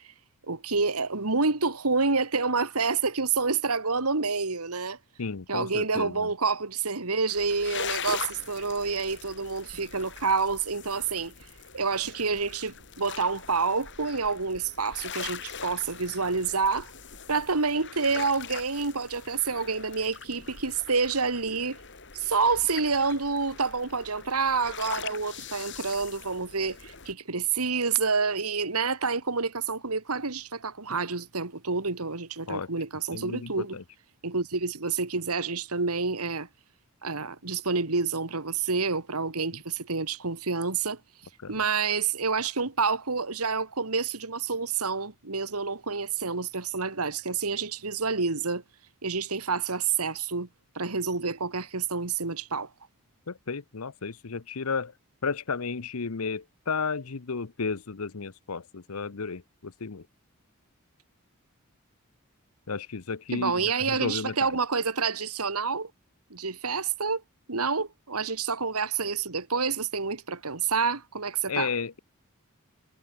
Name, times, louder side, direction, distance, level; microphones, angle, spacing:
voice 1, 0.5-5.0 5.5-11.3 11.7-16.9 17.3-21.8 22.1-33.8 34.2-36.5 37.0-41.0 41.5-48.6 49.0-50.5 50.8-52.7 63.3-65.9 66.3-67.2 67.5-71.7, right 4 dB, 80° right, 2.2 m, -28 dB
voice 2, 5.2-6.3 32.5-32.7 33.1-33.8 39.5-39.6 41.4-41.6 53.3-54.9 55.2-60.0 62.7-64.4 71.5-72.0, left 5 dB, 75° left, 0.9 m, -33 dB
sound 1, 7.3-27.1, left 6 dB, 55° left, 6.7 m, -41 dB
head